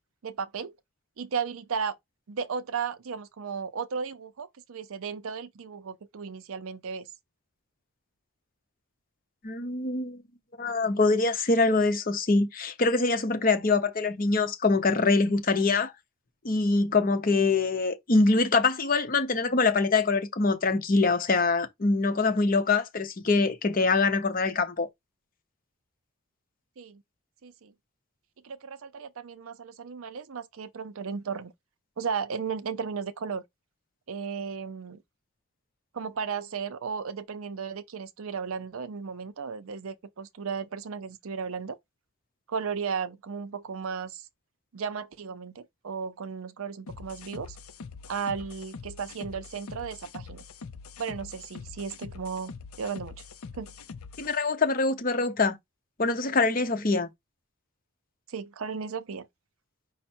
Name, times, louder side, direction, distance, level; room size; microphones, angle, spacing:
voice 1, 0.2-0.7 1.2-1.9 2.3-7.1 26.8-27.0 27.4-27.7 28.4-31.5 32.0-33.4 34.1-35.0 35.9-41.8 42.5-44.3 44.7-47.6 48.1-50.4 51.0-53.2 53.5-53.7 58.3-59.3, right 6 dB, 70° right, 0.5 m, -35 dB
voice 2, 9.4-10.2 10.6-15.9 16.4-24.9 54.2-55.6 56.0-57.1, left 3 dB, 40° left, 0.6 m, -24 dB
sound 1, 46.9-54.4, left 5 dB, 80° left, 0.5 m, -44 dB
5.4 x 2.1 x 4.3 m
head